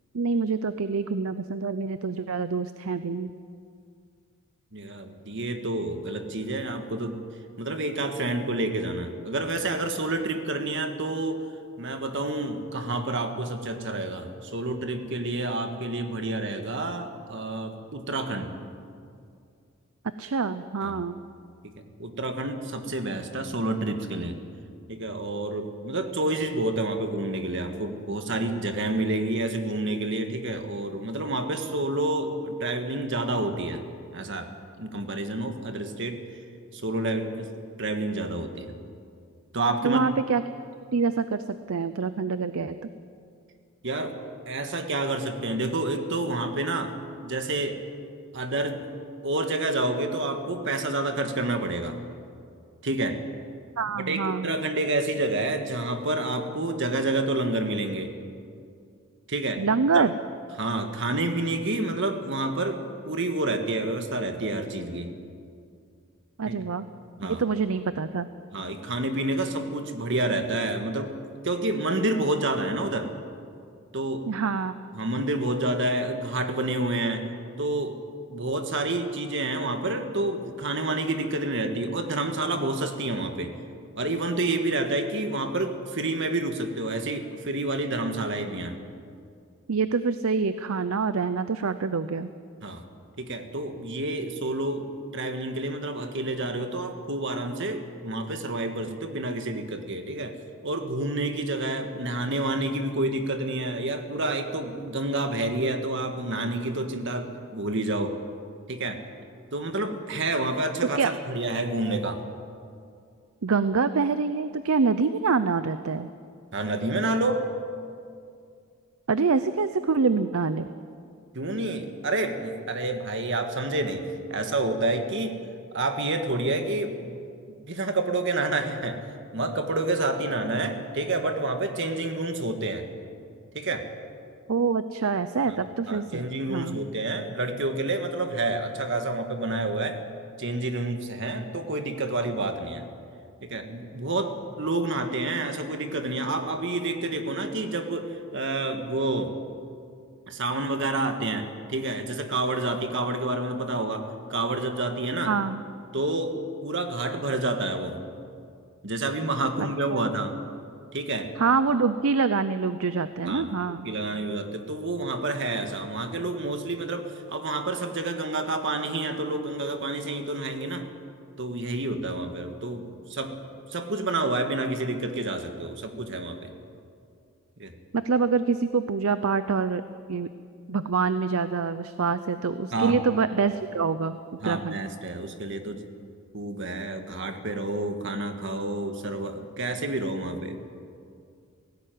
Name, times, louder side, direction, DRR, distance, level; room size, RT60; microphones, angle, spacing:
voice 1, 0.1-3.3 20.2-21.2 39.8-40.4 40.9-42.8 53.8-54.5 59.6-60.1 66.4-66.9 67.3-68.3 74.3-74.7 89.7-92.3 111.0-111.1 113.4-116.1 119.1-120.7 134.5-136.8 155.3-155.6 159.9-160.0 161.4-163.9 177.9-179.8 180.1-180.3 180.7-184.2 184.4-184.8, right 5 dB, 70° right, 13 dB, 0.6 m, -25 dB
voice 2, 4.7-7.2 7.6-11.4 11.8-18.5 20.8-20.9 21.6-21.7 22.0-24.3 24.9-33.8 34.1-34.5 34.8-36.2 36.7-37.5 37.8-38.7 39.5-40.1 43.8-44.1 44.5-46.9 47.2-47.8 48.3-48.9 49.2-52.0 52.8-53.2 54.0-58.1 59.3-59.6 59.9-60.0 60.6-65.1 66.5-66.6 67.2-67.4 68.5-73.1 73.9-74.3 74.9-77.2 77.6-77.9 78.3-83.5 83.9-88.7 92.6-92.8 93.2-94.9 95.1-100.3 100.6-108.1 108.7-109.0 109.5-112.2 116.5-117.4 121.3-124.0 124.3-125.4 125.7-127.1 127.6-129.0 129.3-132.8 133.5-133.9 135.9-140.0 140.4-142.8 143.4-149.3 150.3-155.3 155.9-156.3 156.6-158.0 158.8-160.3 160.9-161.3 163.3-163.5 163.8-170.9 171.4-173.4 173.7-176.5 177.6-177.7 182.7-183.0 184.4-185.8 186.3-190.6, right 2 dB, 55° right, 7 dB, 1.7 m, -29 dB
18.0 x 16.0 x 9.3 m, 2.3 s
head